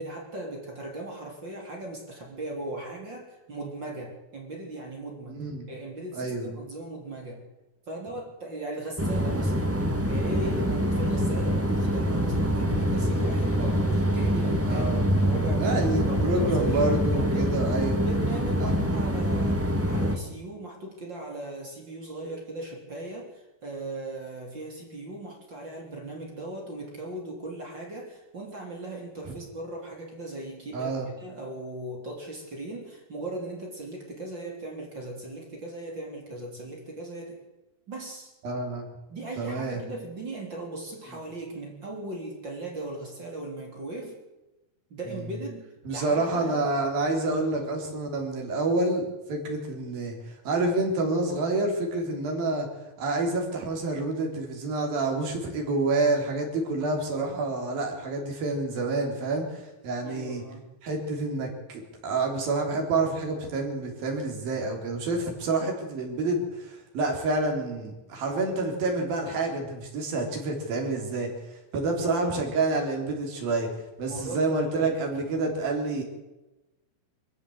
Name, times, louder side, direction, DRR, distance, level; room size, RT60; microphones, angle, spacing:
voice 1, 0.0-7.4 7.9-9.8 10.1-14.9 15.2-17.5 18.0-19.6 19.9-37.4 37.9-38.3 39.1-44.2 44.9-46.7 47.0-47.7 60.0-60.8 72.0-72.4 74.1-75.0, right 2 dB, 30° right, 0 dB, 4.0 m, -38 dB
voice 2, 5.3-5.7 6.2-6.4 14.7-15.0 15.6-18.0 18.6-18.8 30.7-31.1 38.4-38.9 39.4-39.8 45.9-52.7 53.0-60.4 60.8-73.7 74.0-76.0, right 2 dB, 70° right, 2 dB, 5.4 m, -28 dB
sound 1, 9.0-20.2, equal, 15° right, 0.5 m, -25 dB
24.0 x 15.0 x 8.0 m, 1.0 s
omnidirectional pair, 4.3 m